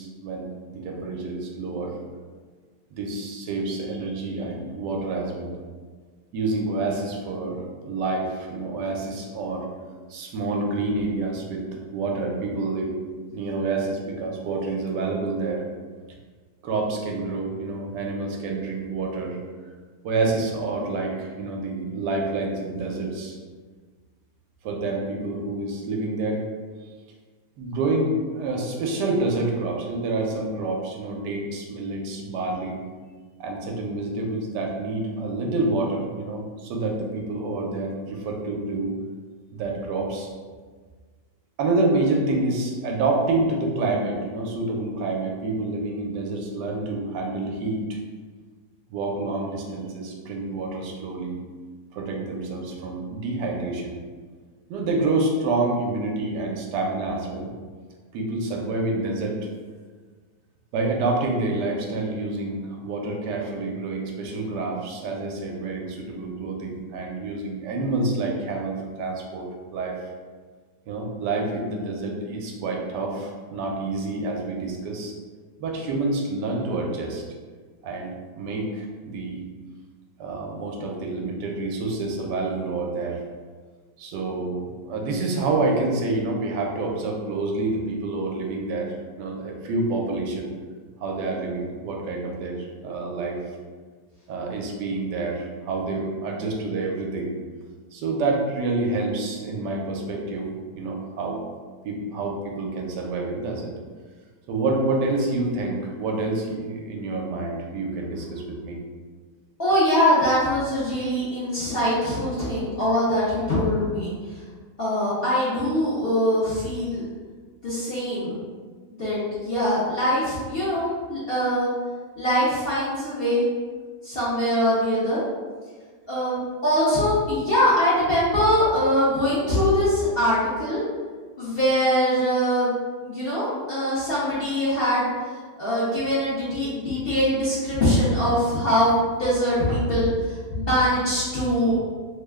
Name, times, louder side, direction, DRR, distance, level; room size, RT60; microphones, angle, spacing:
voice 1, 0.0-2.0 2.9-5.5 6.3-9.7 10.1-11.6 11.9-12.9 13.3-15.7 16.6-19.4 20.0-23.4 24.6-26.4 27.6-32.8 33.4-38.9 39.5-40.3 41.6-48.0 48.9-51.4 51.9-54.0 54.7-57.5 58.1-59.4 60.7-69.4 69.7-70.0 70.9-75.1 75.6-77.2 77.8-79.4 80.2-83.2 84.0-90.5 91.0-93.4 94.3-97.3 97.9-101.4 101.8-103.7 104.5-108.8, right 2 dB, 85° right, 0 dB, 1.2 m, -28 dB
voice 2, 109.6-114.1 114.8-117.0 117.6-118.4 119.0-121.7 122.2-123.4 124.0-125.2 126.1-130.8 131.4-132.8 133.0-135.1 135.6-141.8, equal, 50° left, -9 dB, 0.7 m, -22 dB
3.2 x 2.1 x 3.4 m, 1.5 s
omnidirectional pair, 1.8 m